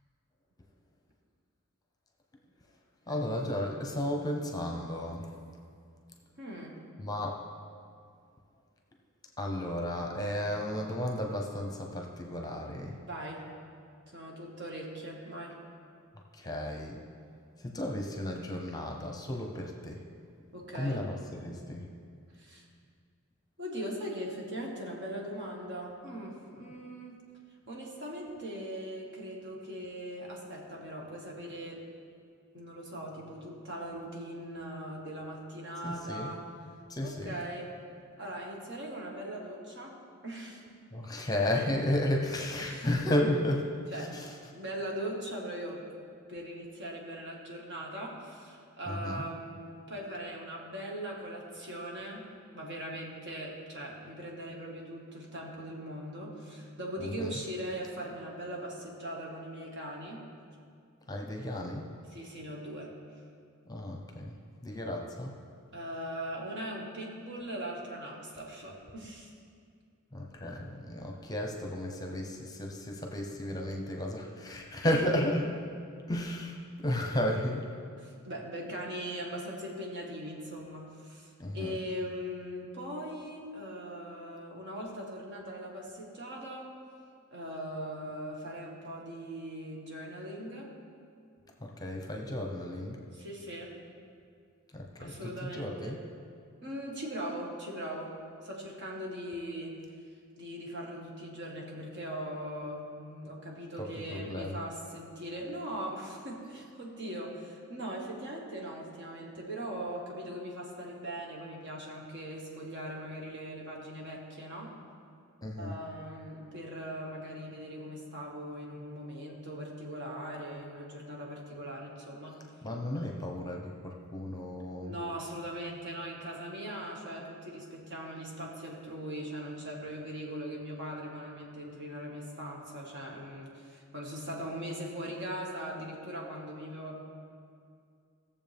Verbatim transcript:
Allora, Già, stavo pensando, Mm, ma allora, è una domanda abbastanza particolare. vai, sono tutto orecchie, vai. Ok, se tu avessi una giornata solo per te, Ok. come la passeresti? Oddio, sai che effettivamente è una bella domanda. Mm, mm, onestamente credo che... Aspetta però, vuoi sapere, non lo so, tipo tutta la routine eh, della Sì, sì, mattinata? sì, sì. Ok, allora inizierei con una bella doccia. Ok. Cioè, bella doccia proprio per iniziare bene la giornata. Mhm. Ehm, poi farei una bella colazione, ma veramente, cioè, mi prenderei proprio tutto il tempo del mondo. Dopodiché Mhm. uscirei a farmi una bella passeggiata con i miei cani. Hai dei cani? Sì, sì, ne ho due. Ah, ok. Di che razza? Eh, una è un pitbull, l'altra è un Amstaff. Ok, ho chiesto come se avessi, se, se sapessi veramente cosa. Beh, beh, cani abbastanza impegnativi, insomma. Mhm. E mm, poi, eh, una volta tornata dalla passeggiata, eh, farei un po' di journaling. Ok, fai journaling? Sì, sì, Ok, tutti i giorni? assolutamente. Mm, ci provo, ci provo. Sto cercando di, di- di farlo tutti i giorni, anche perché ho, mm, ho capito Troppi che mi problemi. fa sentire... No, oddio, no, effettivamente no, ultimamente, però ho capito che mi fa stare bene, poi mi piace anche sfogliare magari le, le pagine vecchie, no? Mhm. Ehm, per eh, magari vedere come stavo in un momento particolare, in una giornata particolare, insomma. Ma non hai paura che qualcuno... No, assolutamente no. In casa mia, cioè, tutti rispettiamo gli spazi altrui, cioè, non c'è proprio pericolo che mio padre banalmente entri nella mia stanza. Cioè, mh, quando sono stata un mese fuori casa, addirittura quando vivevo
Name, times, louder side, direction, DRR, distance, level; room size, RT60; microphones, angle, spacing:
voice 1, 3.1-5.3 7.0-7.4 9.4-13.0 16.4-17.0 17.6-20.0 20.7-21.9 35.8-36.3 36.9-37.4 40.9-43.7 44.1-44.3 48.9-49.2 57.0-57.3 61.1-61.9 63.7-64.4 64.6-65.4 70.1-75.5 76.1-77.7 81.4-81.8 91.6-93.0 94.7-96.0 103.8-104.6 115.4-115.8 122.6-125.0, left 1 dB, 20° left, 1 dB, 0.8 m, -33 dB
voice 2, 6.4-6.8 13.0-13.5 14.1-15.6 20.5-21.1 22.4-22.7 23.6-27.2 27.7-31.8 32.5-36.4 37.0-37.7 38.2-40.6 42.6-42.9 43.9-44.2 44.5-45.8 46.3-60.2 62.1-62.9 65.7-69.3 74.9-75.2 78.0-86.7 87.3-90.7 93.1-93.8 95.0-96.0 96.6-98.1 98.4-99.8 100.4-114.7 115.6-122.4 124.8-137.0, equal, 55° right, -1 dB, 1.7 m, -40 dB
17.0 x 7.1 x 3.5 m, 2.3 s
head